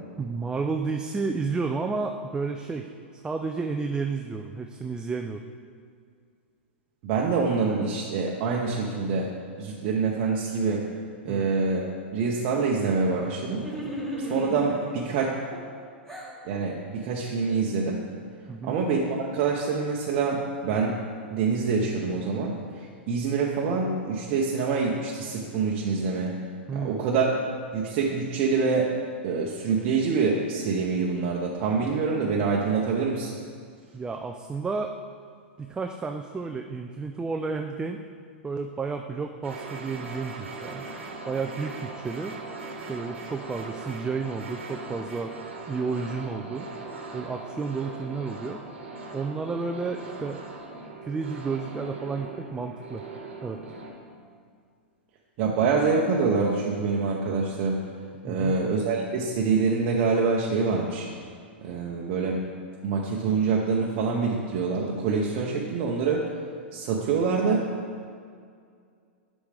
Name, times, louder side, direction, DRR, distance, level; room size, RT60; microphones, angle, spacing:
voice 1, 0.2-2.9 3.1-5.4 11.3-11.5 18.5-18.8 26.7-27.0 33.9-34.9 35.6-38.0 38.4-40.9 41.3-42.4 42.9-45.3 45.7-46.7 47.1-48.6 49.1-50.4 51.1-53.0 53.4-53.6 58.2-58.6, right 4 dB, 15° right, 4 dB, 0.3 m, -31 dB
voice 2, 7.0-9.3 9.6-10.8 11.2-13.6 14.2-15.3 16.4-18.0 18.6-21.0 21.3-22.5 23.1-26.3 26.7-27.4 27.7-28.9 29.2-33.4 55.4-57.8 58.2-61.1 61.6-62.4 62.8-66.2 66.7-67.6, right 4 dB, 50° right, -2 dB, 0.8 m, -25 dB
sound 1, 13.5-14.9 15.5-16.3, equal, 5° left, 1.7 m, -34 dB
sound 2, 39.4-53.9, right 3 dB, 80° right, 1.1 m, -40 dB
7.9 x 6.2 x 3.4 m, 2.2 s
hypercardioid pair, 105°, 6 cm